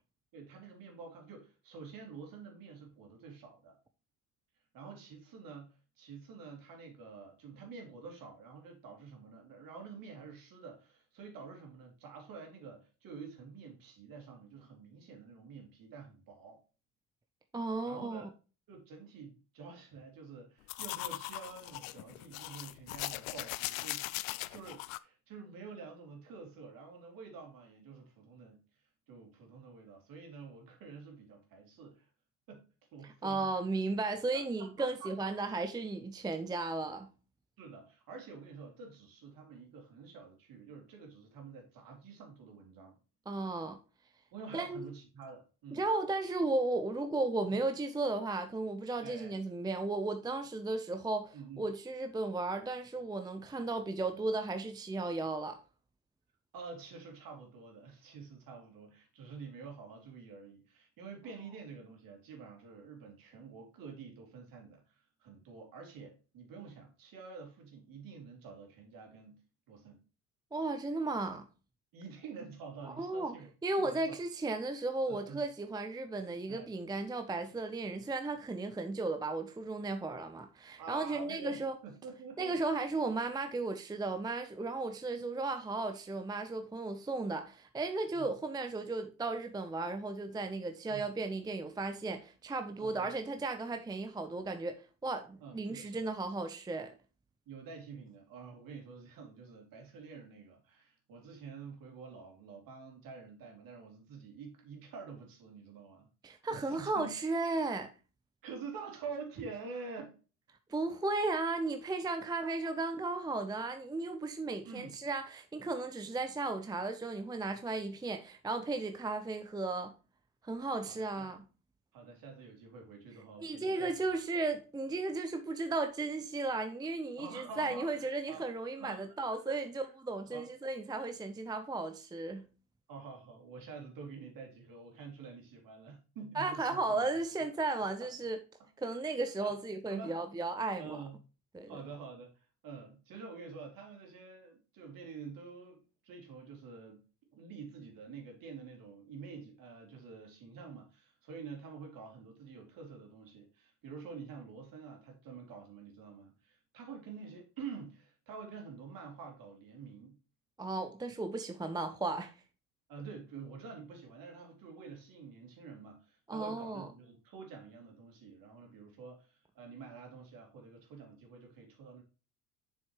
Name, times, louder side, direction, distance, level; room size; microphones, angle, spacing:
voice 1, 0.3-3.8 4.7-16.6 17.8-18.3 18.7-24.0 24.5-28.6 29.1-32.1 32.5-32.7 32.9-33.5 34.3-35.3 37.6-43.0 44.3-45.8 49.0-49.4 51.3-51.7 56.5-69.4 69.7-70.0 71.9-73.5 73.8-74.2 75.1-75.4 76.5-76.7 80.8-82.6 88.1-88.3 90.9-91.0 92.8-93.1 95.4-96.1 97.5-106.1 106.3-107.1 108.4-110.2 112.4-112.7 114.7-114.9 120.8-121.3 121.9-123.9 125.3-125.4 127.2-128.4 128.8-129.9 130.3-130.5 132.9-137.1 138.0-138.1 138.6-138.7 139.1-139.5 139.9-140.2 140.8-141.2 141.7-142.3 142.6-147.0 147.3-160.2 162.9-172.0, right 5 dB, 50° right, 3.0 m, -48 dB
voice 2, 17.5-18.3 33.0-37.1 43.3-43.8 44.5-44.9 45.7-55.6 70.5-71.4 72.8-73.4 73.6-81.8 82.4-96.9 106.2-107.9 110.7-119.9 120.4-121.4 123.4-132.4 136.4-138.4 138.8-141.0 141.5-141.8 160.6-162.3 166.3-166.9, right 3 dB, 10° right, 0.6 m, -35 dB
sound 1, 20.7-25.0, left 19 dB, 65° left, 0.5 m, -40 dB
7.2 x 6.3 x 3.1 m
hypercardioid pair, 70°, 43 cm